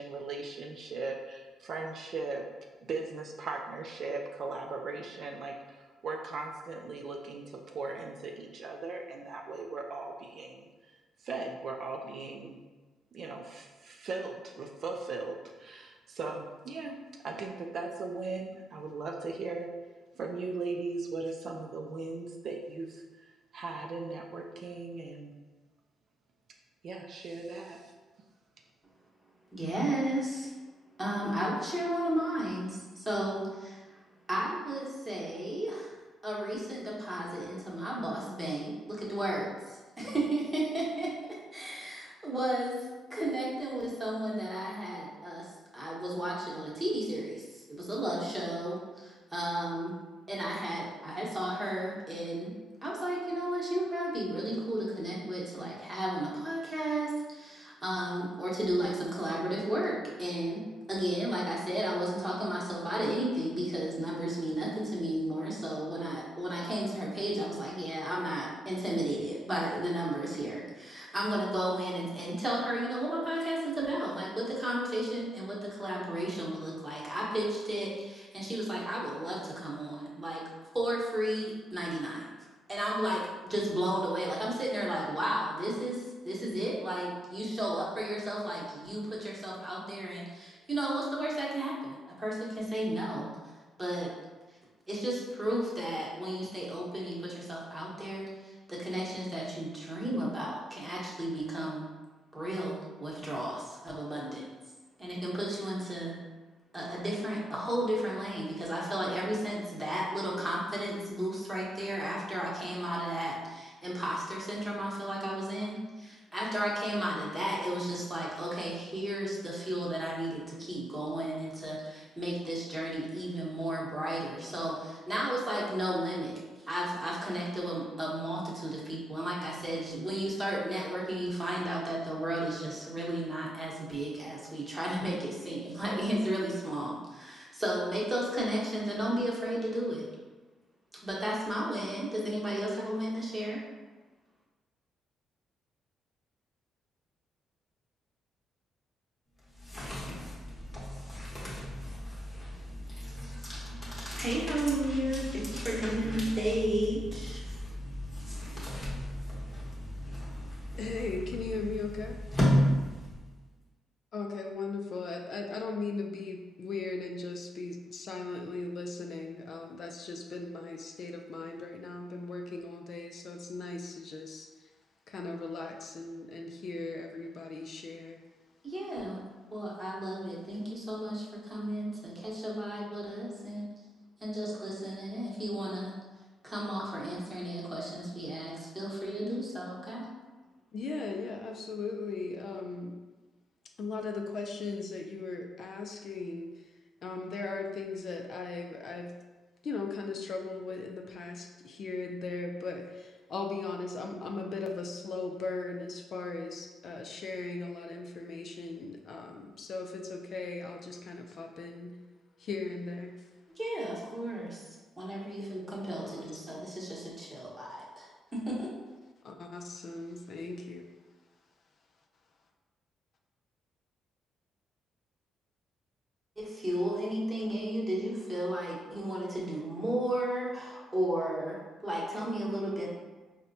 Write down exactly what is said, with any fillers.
relationship, friendship, business partnership, collaboration. Like, we're constantly looking to pour into each other, and that way we're all being fed, we're all being, you know, filled, fulfilled. So yeah, I think that that's a win. I would love to hear from you ladies. What are some of the wins that you've had in networking? And yeah, share that. Yes, um, I would share one of mine. So I would say a recent deposit into my boss bank, look at the words, was connecting with someone that I had, uh, I was watching on a T V series. It was a love show, um, and I had, I had saw her, and I was like, you know what, she would probably be really cool to connect with, to like have on a podcast, um, or to do like some collaborative work. And again, like I said, I wasn't talking myself out of anything because numbers mean nothing to me anymore. So when I when I came to her page, I was like, yeah, I'm not intimidated by the numbers here. I'm gonna go in and, and tell her, you know, what my podcast is about, like what the conversation and what the collaboration will look like. I pitched it, and she was like, I would love to come on, like for free ninety-nine. And I'm like just blown away. Like I'm sitting there like, wow, this is this is it. Like you show up for yourself, like you put yourself out there, and you know what's the worst that can happen? A person can say no, but it's just proof that when you stay open, you put yourself out there, the connections that you dream about can actually become real withdrawals of abundance. And it can put you into a, a different, a whole different lane, because I feel like ever since that little confidence boost right there, after I came out of that imposter syndrome I feel like I was in, after I came out of that, it was just like, okay, here's the fuel that I needed to keep going and to make this journey even more brighter. So now it's like no limit. I've I've connected with a multitude of people, and like I said, when you start networking, you find out that the world is just really not as big as we try to make it seem. Like it's really small. So make those connections and don't be afraid to do it. But that's my win. Does anybody else have a win to share? Hey, Hallelujah. Thanks for coming on stage. Hey, can you hear me okay? Okay, wonderful. I, I, I don't mean to be weird and just be silently listening. Um, that's just been my state of mind right now. I've been working all day, so it's nice to just kind of relax and, and hear everybody share. Yeah, well, I love it. Thank you so much for coming to catch a vibe with us and and just listen. And if you want to come off or answer any of the questions we ask, feel free to do so, okay? Yeah, yeah, absolutely. Um, a lot of the questions that you were asking, um, there are things that I've, I've, you know, kind of struggled with in the past here and there, but I'll be honest, I'm, I'm a bit of a slow burn as far as uh, sharing a lot of information. Um, so if it's okay, I'll just kind of pop in here and there. Yeah, of course. Whenever you feel compelled to do so. This is just a chill vibe. Awesome. Thank you. Did it fuel anything in you? Did you feel like you wanted to do more? Or, like, tell me a little bit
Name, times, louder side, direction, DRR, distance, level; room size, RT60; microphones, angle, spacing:
voice 1, 0.0-2.4 2.9-12.6 13.1-17.0 17.2-19.7 20.2-25.3 26.8-27.9, right 3 dB, 60° right, 2 dB, 0.3 m, -38 dB
voice 2, 29.5-30.5 31.0-33.8 34.3-35.9 36.2-49.9 50.3-52.5 52.8-60.6 60.9-80.4 80.7-82.2 82.7-93.3 93.8-94.1 94.9-101.8 102.3-104.5 105.0-106.2 106.7-140.1 140.9-143.6 154.1-157.4 158.4-158.7 178.6-179.2 179.5-183.7 184.2-185.9 186.4-190.1 213.6-214.7 215.0-218.7 226.4-232.9, right 1 dB, 15° right, -5 dB, 1.1 m, -34 dB
sound 1, 149.4-163.4, equal, 25° left, 1.0 m, -35 dB
voice 3, 160.8-162.2 164.1-174.5 175.1-178.2 190.7-192.9 193.8-196.5 197.0-199.1 199.6-212.0 212.4-213.2 214.3-214.4 216.0-216.6 219.2-220.9, left 3 dB, 55° left, 3 dB, 0.4 m, -38 dB
4.0 x 2.1 x 2.7 m, 1.2 s
cardioid pair, 90°, 0 cm